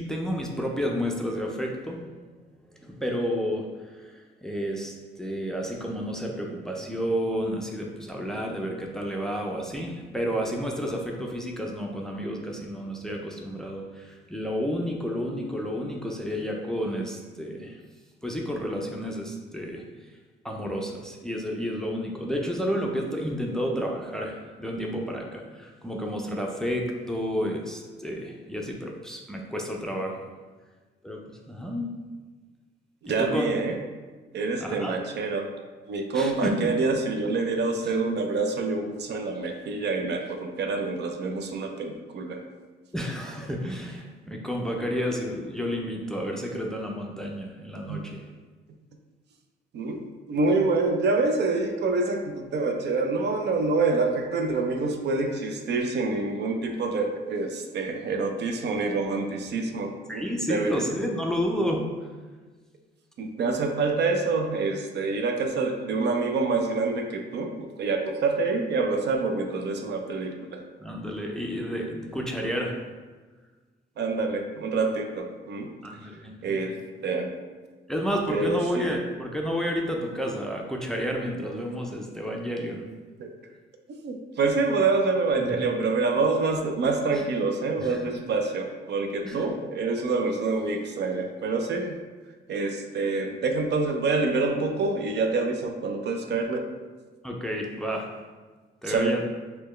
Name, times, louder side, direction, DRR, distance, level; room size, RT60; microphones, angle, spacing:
voice 1, 0.0-2.1 2.7-17.8 18.2-19.8 20.4-30.3 31.0-31.9 33.1-33.5 34.6-34.9 36.1-36.7 42.9-48.3 60.1-61.8 70.8-72.8 75.8-76.6 77.9-82.9 85.4-85.7 87.1-87.2 87.8-88.1 89.2-89.5 97.2-98.1 98.8-99.2, equal, 5° left, 0 dB, 0.4 m, -31 dB
voice 2, 33.0-33.7 34.3-35.5 35.9-42.4 47.9-48.0 49.7-60.9 63.2-70.6 74.0-75.7 76.4-76.8 77.0-77.3 78.3-78.9 83.2-83.3 84.0-92.0 92.5-96.6 98.8-99.2, right 3 dB, 60° right, 4 dB, 0.5 m, -27 dB
4.3 x 2.2 x 3.1 m, 1.3 s
cardioid pair, 90°, 20 cm